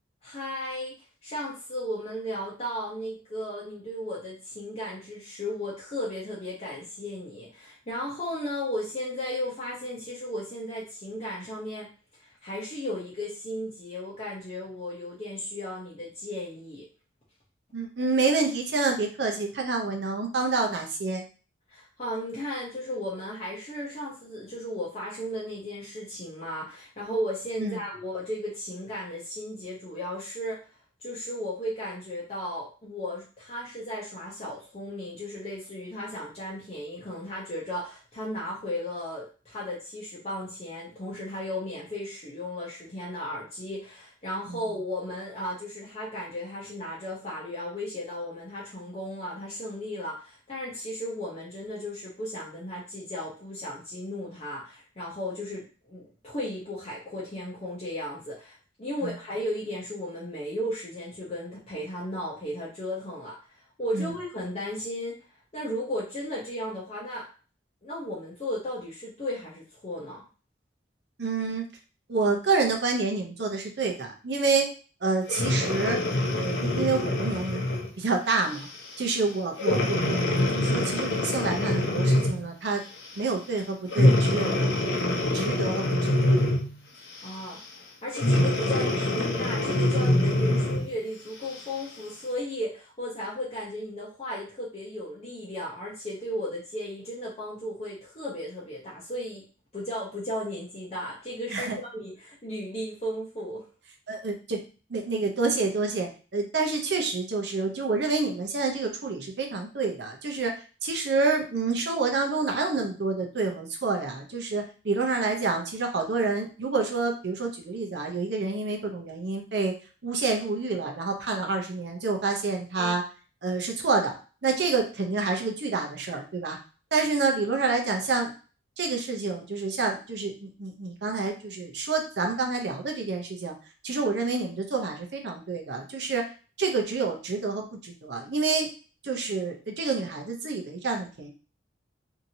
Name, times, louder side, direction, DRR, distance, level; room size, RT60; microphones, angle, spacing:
voice 1, 0.2-1.0 1.2-11.9 12.2-16.9 21.7-30.6 31.0-65.2 65.5-67.3 67.8-70.2 87.2-87.6 88.0-99.4 99.7-103.6 122.8-122.9, left 1 dB, 35° left, -6 dB, 0.7 m, -35 dB
voice 2, 17.7-21.2 27.6-27.8 44.5-44.6 59.0-59.1 63.9-64.1 71.2-71.6 72.1-74.7 75.0-76.0 76.3-77.6 78.0-78.7 79.0-82.8 83.2-84.7 85.3-86.4 101.5-101.8 104.1-104.6 104.9-110.5 110.8-119.7 120.0-123.0 123.4-124.1 124.4-126.6 126.9-128.3 128.8-133.5 133.8-136.2 136.6-138.7 139.0-141.3, right 4 dB, 65° right, 2 dB, 0.7 m, -28 dB
Breathing, 75.3-77.9 78.5-78.8 79.6-82.5 83.9-86.8 88.1-90.9 91.5-91.6, left 1 dB, 90° left, 0.8 m, -24 dB
2.8 x 2.7 x 2.7 m, 0.36 s
head